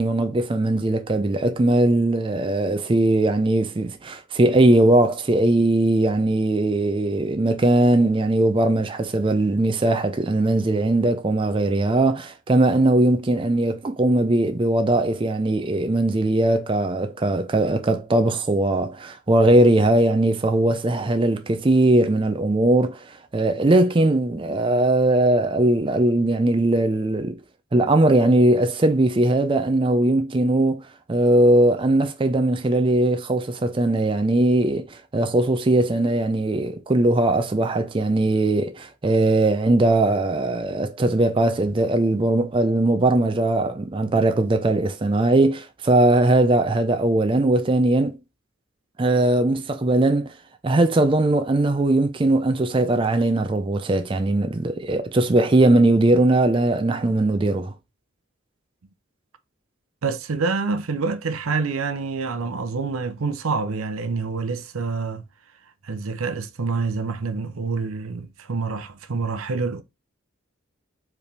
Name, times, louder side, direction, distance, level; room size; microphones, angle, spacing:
voice 1, 0.0-27.4 27.7-30.8 31.1-48.2 49.0-50.3 50.6-57.7, right 1 dB, 25° right, 0.4 m, -20 dB
voice 2, 60.0-65.3 65.8-69.8, right 4 dB, 85° right, 0.6 m, -27 dB
4.8 x 3.3 x 3.3 m
head